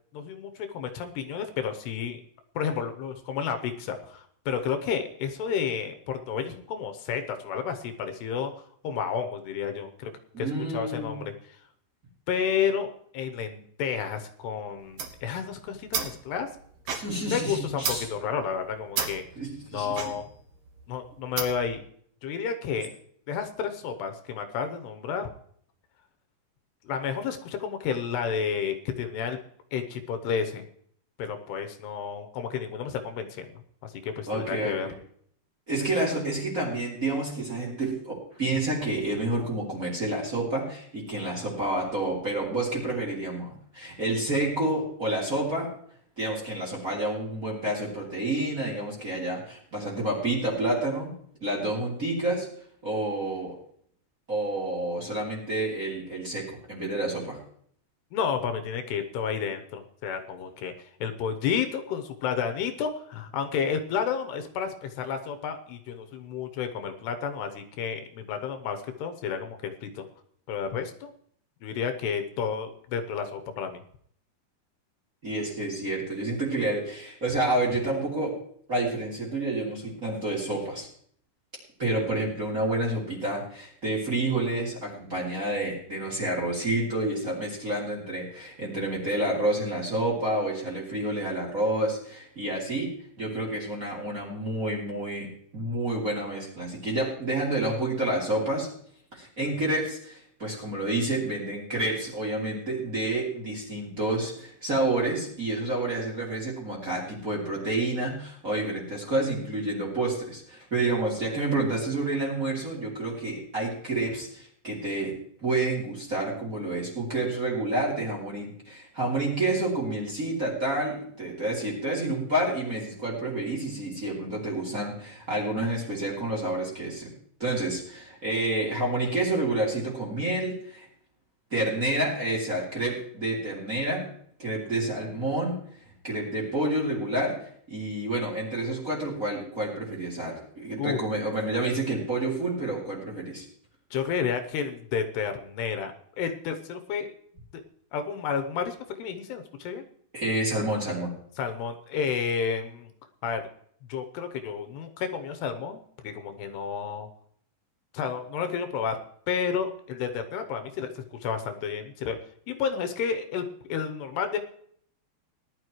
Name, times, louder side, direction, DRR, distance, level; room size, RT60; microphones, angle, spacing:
voice 1, 0.1-2.2 2.6-8.5 8.8-10.1 10.4-11.6 12.3-16.5 16.9-17.0 17.3-19.2 19.7-20.3 20.9-21.8 22.2-23.0 23.3-25.3 26.8-29.4 29.7-30.6 31.2-33.5 33.8-34.9 58.1-70.0 70.5-71.1 71.6-73.8 140.8-141.0 143.9-147.1 147.5-147.6 147.9-149.8 151.4-152.9 153.2-153.4 153.9-157.1 157.9-159.0 159.3-162.2 162.5-164.4, left 7 dB, 80° left, 7 dB, 2.9 m, -31 dB
voice 2, 10.3-11.2 16.9-18.1 19.4-20.0 34.3-34.9 35.7-45.7 46.2-52.5 52.8-53.6 54.3-57.4 75.2-78.4 78.7-80.9 81.8-95.3 95.5-98.7 99.1-115.1 115.4-127.1 127.4-130.9 131.5-134.1 134.4-135.6 136.0-137.4 137.7-143.4 150.1-151.2, right 2 dB, 20° right, -4 dB, 2.8 m, -29 dB
sound 1, 14.8-21.8, right 6 dB, 75° right, 1.4 m, -35 dB
18.5 x 11.5 x 3.1 m, 0.63 s
omnidirectional pair, 4.9 m